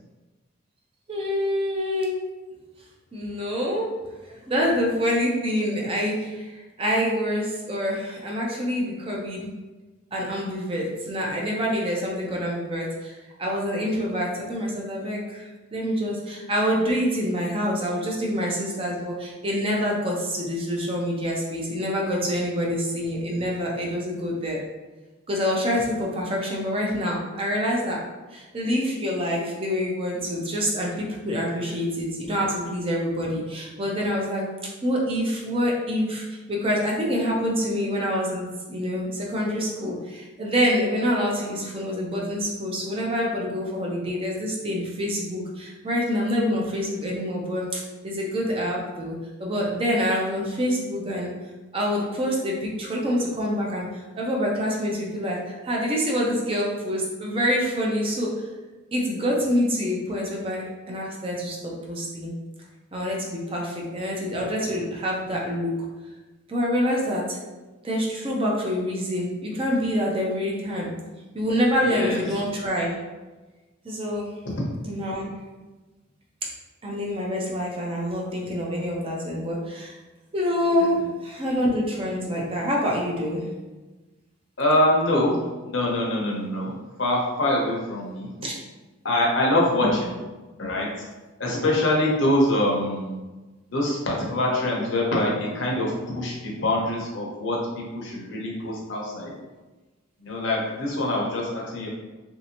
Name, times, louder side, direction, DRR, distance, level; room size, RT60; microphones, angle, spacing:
voice 1, 1.1-2.3 3.1-4.0 4.5-9.5 10.1-13.1 13.4-24.6 25.3-28.0 28.3-51.3 51.7-58.3 58.9-62.3 62.9-65.8 66.5-67.4 67.8-70.9 71.3-73.0 73.8-74.3 74.8-75.3 76.8-79.9 80.3-83.4 88.4-88.5 89.8-89.9, equal, 25° right, -2 dB, 0.5 m, -26 dB
voice 2, 71.8-72.2 84.6-85.4 85.6-86.7 87.0-88.3 89.0-90.1 90.6-91.1 91.4-93.2 93.7-99.3 100.2-101.9, left 1 dB, 65° left, -3 dB, 0.8 m, -24 dB
3.1 x 2.7 x 2.9 m, 1.2 s
head